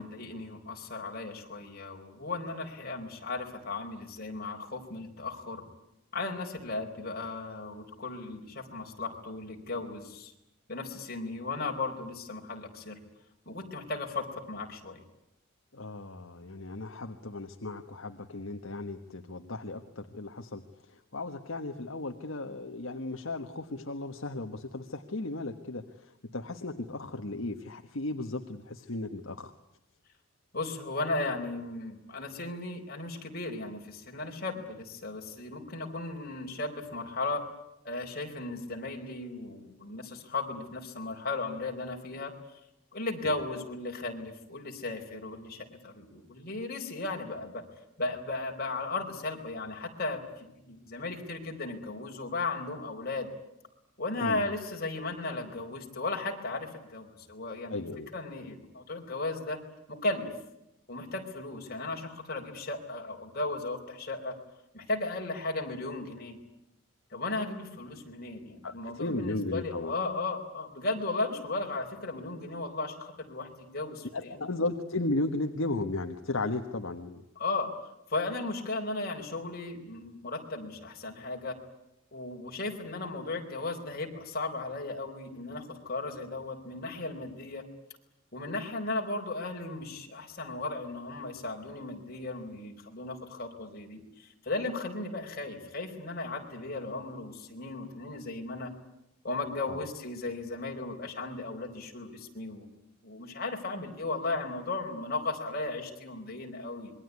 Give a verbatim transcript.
مضايقني ومأثّر عليّا شوية، وهو إن أنا الحقيقة مش عارف أتعامل إزاي مع الخوف من التأخُّر على الناس اللي قدّي بقى، والكل اللي شاف مصلحته واللي اتجوّز في نفس سِنّي، وأنا برضه لسه محلّك سر، وكنت محتاج أفضفض معاك شوية. آه، يعني أنا حابب طبعًا أسمعك وحابك إن أنت يعني ت توضّح لي أكتر إيه اللي حصل، وعاوزك يعني في الأول كده يعني مشاعر الخوف إن شاء الله سهلة وبسيطة، بس احكِ لي مالك كده، أنت حاسس إنك متأخّر لإيه؟ في ح في إيه بالضبط اللي بتحس فيه إنك متأخّر؟ بُص، هو أنا يعني م أنا سِنّي يعني مش كبير يعني في السِن، أنا شاب لسه، بس ممكن أكون شاب في مرحلة آآ شايف إن زمايلي والناس أصحابي اللي في نفس المرحلة العمرية اللي أنا فيها، واللي اتجوّز واللي خلِّف واللي سافر واللي شق واللي رِثي يعني بقى بقى بقى بقى بقى على الأرض صلبة، يعني حتى في زمايلي كتير جدًا اتجوّزوا وبقى عندهم أولاد. وأنا إمم، لسه زي ما أنا لا اتجوّزت ولا حتى عارف أتجوّز، هو يعني أيوه، الفكرة إن موضوع الجواز ده مُكلِّف ومحتاج فلوس، يعني أنا عشان خاطر أجيب شقة أو أتجوّز أو أفتح شقة محتاج أقل حاجة مليون جنيه، طب وأنا هاجيب الفلوس منين؟ يعني أ الموضوع كتير مليون بالنسبة جنيه لي طبعًا. آه، آه، آه، بجد والله مش مبالغة على فكرة مليون جنيه والله عشان خاطر الواحد يتجوّز في لأ، أنا قصدي أقول كتير مليون جنيه تجيبهم، يعني كتير عليك طبعًا. آه، فأنا المشكلة إن أنا يعني شغلي م مُرتّب مش أحسن حاجة، و وشايف إن أنا موضوع الجواز ده هيبقى صعب عليّا أوي إن أنا آخُد قرار زي دوّة من الناحية المادية، ومن ناحية إن أنا برضه أهلي مش أحسن وضع إن هم يساعدوني ماديًا ويخلّوني آخُد خطوة زي دي، فده اللي مخلّيني بقى خايف، خايف إن أنا يعدّي بيّا العُمر والسنين وتنّيني زي ما أنا وما اتجوّزش زي زمايلي وما يبقاش عندي أولاد يشيلوا اسمي، و ومش عارف أعمل إيه والله، يعني الموضوع منغّص عليّا عيشتي ومضايقني أوي.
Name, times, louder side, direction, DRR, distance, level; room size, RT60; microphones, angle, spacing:
voice 1, 0.0-5.6 6.1-10.3 10.7-13.0 13.5-15.0 30.5-37.4 37.8-42.3 42.9-47.6 48.0-53.3 54.0-57.8 58.1-59.6 59.9-60.3 60.9-64.3 64.7-66.4 67.1-74.5 77.4-77.7 78.1-81.5 82.1-87.6 88.3-98.7 99.2-102.7 103.0-106.9, left 3 dB, 45° left, 2 dB, 4.5 m, -36 dB
voice 2, 15.7-20.6 20.9-29.5 43.2-43.3 54.2-54.4 57.7-58.1 68.6-69.9 74.1-77.2 99.6-99.8, left 2 dB, 65° left, 5 dB, 1.5 m, -35 dB
27.0 x 22.5 x 9.6 m, 0.84 s
head